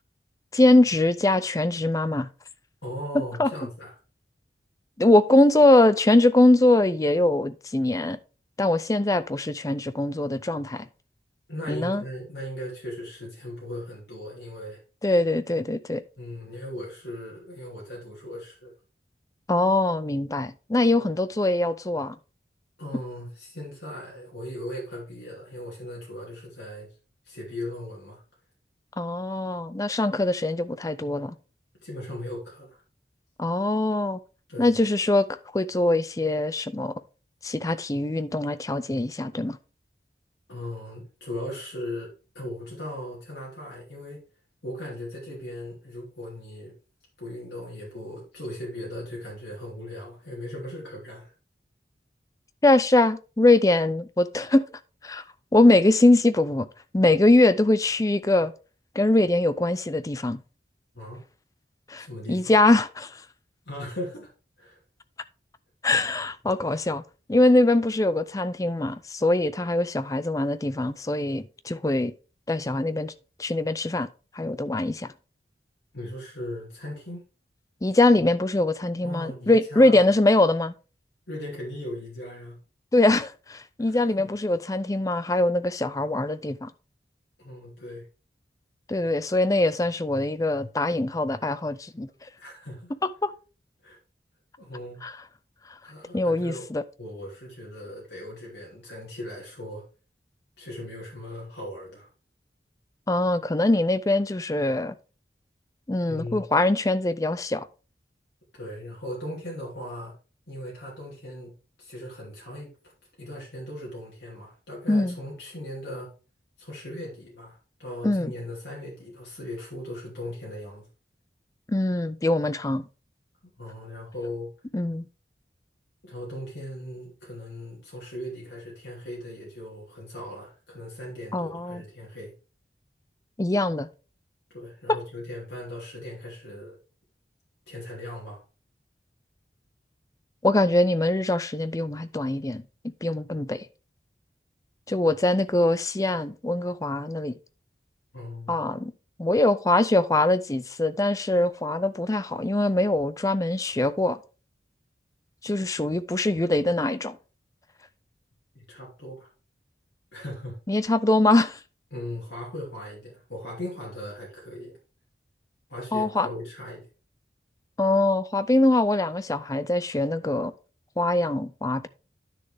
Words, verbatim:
兼职加全职妈妈。哦，这样子啊。我工作全职工作也有几年，但我现在不是全职工作的状态。那应该你呢？那应该确实时间不会很多，因为对对对对对。嗯，因为我是因为我在读硕士。哦，明白。那也有很多作业要做啊。嗯，现在我以为我也快毕业了，因为我现在主要就是在写毕业论文嘛，哦，那上课的时间就不太多了。基本上没有课了。哦，那对。就是说会做一些什么其他体育运动来调节一下，对吗？嗯，主要是呃我不知道加拿大，因为我感觉在这边，如果你不运动也不做些别的，就感觉很无聊，也没什么事可干。是啊，是啊，瑞典，我我每个星期不不不，每个月都会去一个跟瑞典有关系的地方，啊，什么地方？宜家。啊。好搞笑。因为那边不是有个餐厅嘛，所以他还有小孩子玩的地方，所以就会带小孩那边去那边吃饭，还有的玩一下。你说是餐厅？宜家里面不是有个餐厅吗？哦，宜瑞瑞典的家。是没有的吗？瑞典肯定有宜家呀。对呀。宜家里面不是有餐厅吗？还有那个小孩玩儿的地方。嗯，对。对对对，所以那也算是我的一个打引号的爱好之一，嗯，呃，挺有反正意思的。我我是觉得北欧这边整体来说确实没有什么好玩儿的。啊，可能你那边就是，嗯，会嗯，华人圈子也比较小。对。然后冬天的话，因为它冬天其实很长一一段时间都是冬天嘛，大概嗯从去年的从十月底吧，到今嗯年的三月底到四月初都是冬天的样子。嗯，比我们长。嗯，然后嗯然后冬天可能从十月底开始天黑的也就很早了，可能三点多就开始哦，天黑。一样的。对，然后九点半到十点开始天才亮吧。我感觉你们日照时间比我们还短一点，比我们更北。就我在那个西岸温哥华那里嗯。啊，我有滑雪滑了几次，但是滑的不太好，因为没有专门学过，就是属于不是鱼雷的那一种。也差不多吧。你也差不多吗？嗯，滑会滑一点，我滑冰滑的还可以，滑哦，雪稍滑微差一点。哦，滑冰的话，我两个小孩在学那个花样滑冰，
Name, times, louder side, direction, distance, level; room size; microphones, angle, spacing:
voice 1, 0.5-2.3 3.4-3.5 5.0-8.2 8.6-10.9 11.7-12.0 15.0-16.0 19.5-22.2 29.0-31.3 33.4-34.2 34.6-35.3 35.5-36.9 37.4-39.6 52.6-54.6 55.0-55.2 55.5-56.7 56.9-58.5 59.0-60.4 61.9-63.2 65.8-67.0 67.3-72.1 72.5-73.1 73.4-74.1 74.4-75.1 77.8-80.7 82.9-86.7 88.9-92.1 93.2-93.3 95.0-95.1 96.1-96.8 103.1-104.9 105.9-107.7 114.9-115.2 118.0-118.3 121.7-122.8 124.7-125.1 131.3-131.8 133.4-133.9 140.4-142.6 143.0-143.7 144.9-147.3 148.5-148.9 149.2-154.2 155.4-157.2 160.7-161.6 165.9-166.3 167.8-170.5 171.0-171.9, left 2 dB, 20° left, 0.4 m, -22 dB
voice 2, 2.8-4.0 11.5-14.8 16.2-18.7 20.9-21.1 22.8-26.9 27.2-28.2 31.8-32.8 34.5-34.7 40.5-44.2 44.6-46.7 47.2-51.3 60.9-61.2 62.0-62.6 63.7-64.3 64.6-64.8 75.9-77.3 79.0-80.0 81.3-82.6 83.8-84.3 87.4-88.0 92.4-92.9 93.8-94.0 94.6-95.0 95.8-96.7 97.0-99.8 100.6-102.1 106.1-106.4 108.5-110.1 110.5-112.7 113.2-116.1 116.6-120.9 123.4-124.5 126.0-132.3 134.5-136.8 137.7-138.4 148.1-148.6 158.5-159.3 160.1-160.8 161.9-164.7 165.7-166.9, left 1 dB, 90° left, 2.8 m, -38 dB
10.0 x 6.5 x 3.5 m
head